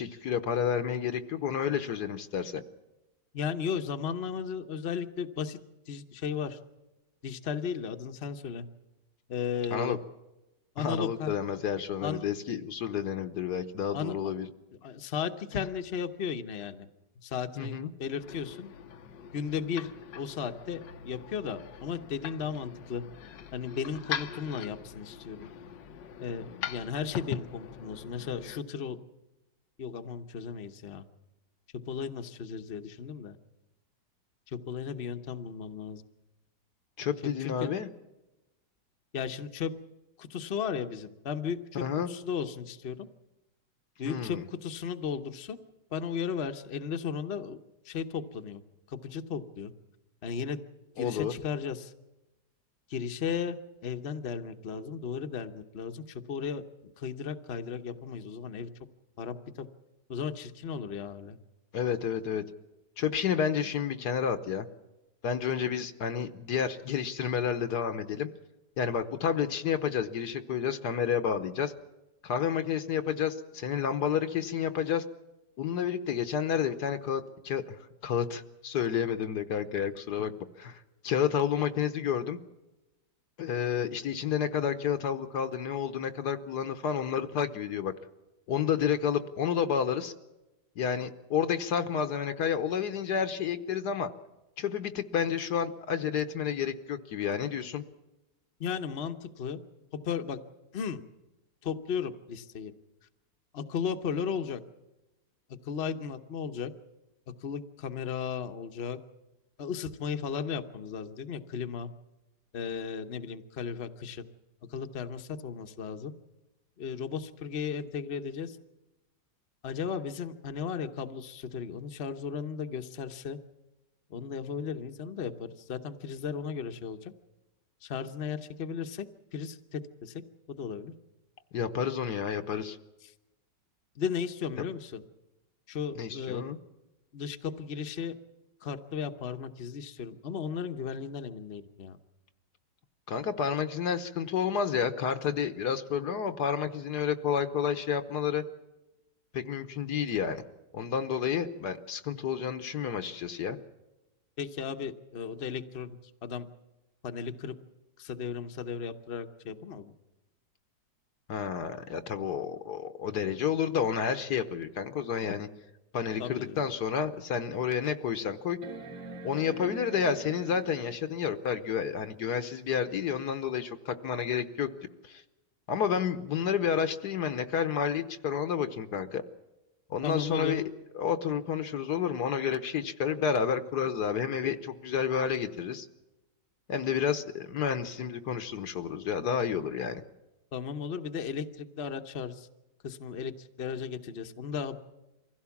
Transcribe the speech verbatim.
Çekiküre para vermeye gerek yok. Onu öyle çözelim istersen. Yani yok, zamanlamada özellikle basit şey var. Dijital değil de adını sen söyle. Ee, analog. Analog, analog da demez her şey. An eski usul de denebilir belki. Daha doğru olabilir. Saatli kendi şey yapıyor yine yani. Saatini Hı -hı. belirtiyorsun. Günde bir o saatte yapıyor da, ama dediğin daha mantıklı. Hani benim komutumla yapsın istiyorum. Ee, yani her şey benim komutum olsun. Mesela shooter o... Yok ama onu çözemeyiz ya. Çöp olayı nasıl çözeriz diye düşündüm de. Çöp olayına bir yöntem bulmam lazım. Çöp dediğin abi? Ya şimdi çöp kutusu var ya bizim. Ben büyük bir çöp Aha. kutusu da olsun istiyorum. Büyük hmm. çöp kutusunu doldursun. Bana uyarı versin. Elinde sonunda şey toplanıyor. Kapıcı topluyor. Yani yine girişe Olur. çıkaracağız. Girişe evden delmek lazım. Doğru delmek lazım. Çöpü oraya kaydırak kaydırak yapamayız. O zaman ev çok harap bitap. O zaman çirkin olur ya öyle. Evet evet evet. Çöp işini bence şimdi bir kenara at ya. Bence önce biz hani diğer geliştirmelerle devam edelim. Yani bak, bu tablet işini yapacağız. Girişe koyacağız. Kameraya bağlayacağız. Kahve makinesini yapacağız. Senin lambaları kesin yapacağız. Bununla birlikte geçenlerde bir tane kağıt, kağıt, kağıt söyleyemedim de kanka ya, kusura bakma. Kağıt havlu makinesi gördüm. Ee, işte içinde ne kadar kağıt havlu kaldı, ne oldu, ne kadar kullanıldı falan, onları takip ediyor bak. Onu da direkt alıp onu da bağlarız. Yani oradaki sarf malzemene kaya olabildiğince her şeyi ekleriz ama çöpü bir tık bence şu an acele etmene gerek yok gibi ya. Ne diyorsun? Yani mantıklı. Hoparlör bak topluyorum listeyi. Akıllı hoparlör olacak. Akıllı aydınlatma olacak. Akıllı kamera olacak. Isıtmayı falan da yapmamız lazım dedim ya. Klima, ee, ne bileyim kalorifer kışın. Akıllı termostat olması lazım. Ee, robot süpürgeyi entegre edeceğiz. Acaba bizim hani var ya kablosuz süpürge, onun şarj oranını da gösterse onu da yapabilir miyiz? Onu da yaparız. Zaten prizler ona göre şey olacak. Şarjını eğer çekebilirsek, priz tetiklesek o da olabilir. Yaparız onu ya, yaparız. Bir de ne istiyorum biliyor musun? Şu ne istiyorum? E, dış kapı girişi kartlı veya parmak izli istiyorum. Ama onların güvenliğinden emin değilim ya. Kanka parmak izinden sıkıntı olmaz ya. Kart hadi biraz problem ama parmak izini öyle kolay kolay şey yapmaları pek mümkün değil yani. Ondan dolayı ben sıkıntı olacağını düşünmüyorum açıkçası ya. Peki abi, o da elektronik, adam paneli kırıp kısa devre kısa devre yaptırarak şey yapamaz mı? Ha, ya tabii o, o derece olur da ona her şey yapabilir kanka o zaman yani. Paneli Tabii. kırdıktan sonra sen oraya ne koysan koy onu yapabilir de ya, senin zaten yaşadığın yer o kadar güven, hani güvensiz bir yer değil ya, ondan dolayı çok takmana gerek yok diyor. Ama ben bunları bir araştırayım, ben ne kadar maliyet çıkar ona da bakayım kanka. Ondan Tamam sonra olur. bir oturur konuşuruz, olur mu? Ona göre bir şey çıkarır, beraber kurarız abi. Hem evi çok güzel bir hale getiririz. Hem de biraz mühendisliğimizi konuşturmuş oluruz ya. Daha iyi olur yani. Tamam olur. Bir de elektrikli araç şarj kısmını elektrikli araca getireceğiz. Onu da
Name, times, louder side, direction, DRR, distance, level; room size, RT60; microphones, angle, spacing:
voice 1, 0.0-2.6 9.7-10.0 10.8-14.5 17.6-17.9 37.0-37.9 41.8-42.1 44.1-44.4 51.0-51.3 61.7-62.4 63.0-64.7 65.2-68.3 68.8-71.7 72.2-75.0 75.6-77.8 78.0-80.3 80.6-82.4 83.4-87.9 88.5-90.1 90.8-94.1 94.6-97.8 131.5-132.8 136.0-136.6 143.1-148.4 149.3-150.4 150.7-153.6 161.3-165.5 165.9-168.6 169.2-174.7 175.0-175.2 175.7-179.2 179.9-180.6 180.9-185.9 186.7-190.0, left 8 dB, 70° left, 10 dB, 1.5 m, -30 dB
voice 2, 3.3-5.6 5.9-6.6 7.2-8.7 9.3-10.0 10.7-11.3 12.0-12.2 13.9-14.1 14.8-16.9 17.2-18.7 19.3-23.0 23.5-25.5 26.2-29.0 29.8-31.1 31.7-33.4 34.5-36.0 37.4-37.7 39.1-39.7 40.2-43.1 44.0-45.6 45.9-48.6 48.9-49.7 50.2-50.6 51.0-51.9 52.9-53.6 53.8-58.7 59.2-59.7 60.1-61.4 98.6-99.6 99.9-100.4 100.7-101.0 101.6-102.7 103.5-104.6 105.6-106.7 107.4-109.0 109.6-111.9 112.5-114.2 114.7-116.1 116.8-118.6 119.6-123.4 124.1-127.1 127.8-129.1 129.3-130.2 130.5-130.9 134.0-135.0 135.7-136.5 137.1-138.1 138.6-142.0 154.4-156.0 156.2-156.5 157.0-157.5 158.0-159.9 166.2-166.7 180.0-180.5 190.5-192.5 192.8-194.8, left 7 dB, 45° left, 6 dB, 1.0 m, -35 dB
sound 1, 18.0-28.6, left 8 dB, 85° left, 1.6 m, -42 dB
sound 2, 166.5-166.6 167.1-167.2 168.6-171.1 172.8-172.9, right 3 dB, 50° right, 2.0 m, -44 dB
24.0 x 16.0 x 7.1 m, 1.0 s
omnidirectional pair, 1.9 m